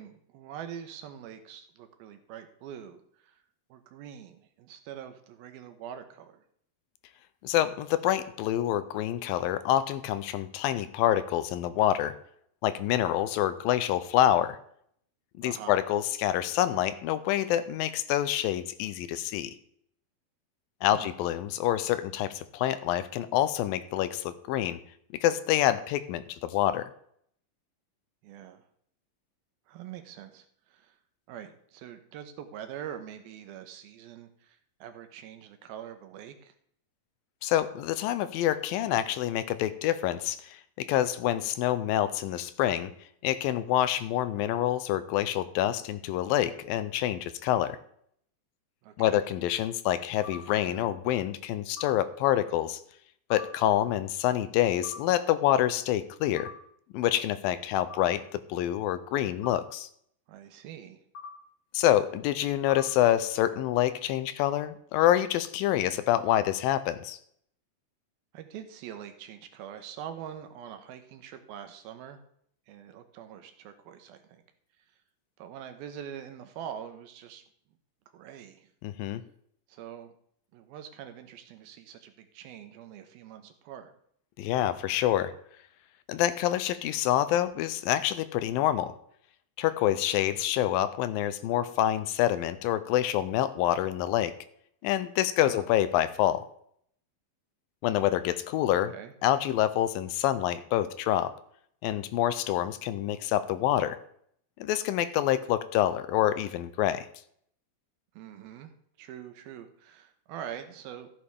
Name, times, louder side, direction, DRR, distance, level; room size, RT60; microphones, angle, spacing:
voice 1, 0.0-3.4 3.7-6.4 15.4-15.8 20.9-21.1 28.2-28.7 29.7-31.0 31.3-36.5 48.8-49.2 60.3-61.0 68.3-72.2 72.7-74.4 75.4-77.4 78.1-78.7 79.7-80.1 80.5-83.9 95.4-95.6 98.9-99.1 108.1-108.7 109.0-111.1, right 9 dB, 85° right, 8 dB, 2.9 m, -44 dB
voice 2, 7.4-12.2 12.6-14.6 15.4-19.5 20.8-24.8 25.1-26.9 37.4-42.9 43.2-47.8 49.0-52.8 53.3-56.5 56.9-59.9 61.7-67.2 78.8-79.2 84.4-85.4 86.1-89.0 89.6-94.4 94.8-96.5 97.8-98.9 99.2-101.3 101.8-104.0 104.6-107.1, left 12 dB, 85° left, 13 dB, 2.4 m, -27 dB
sound 1, 50.2-50.4 51.8-51.9 53.3-53.5 54.8-55.0 56.4-56.5 57.9-58.0 59.4-59.6 61.2-61.3 62.7-62.8, left 5 dB, 65° left, 4.0 m, -41 dB
14.0 x 8.9 x 3.5 m, 0.66 s
omnidirectional pair, 4.2 m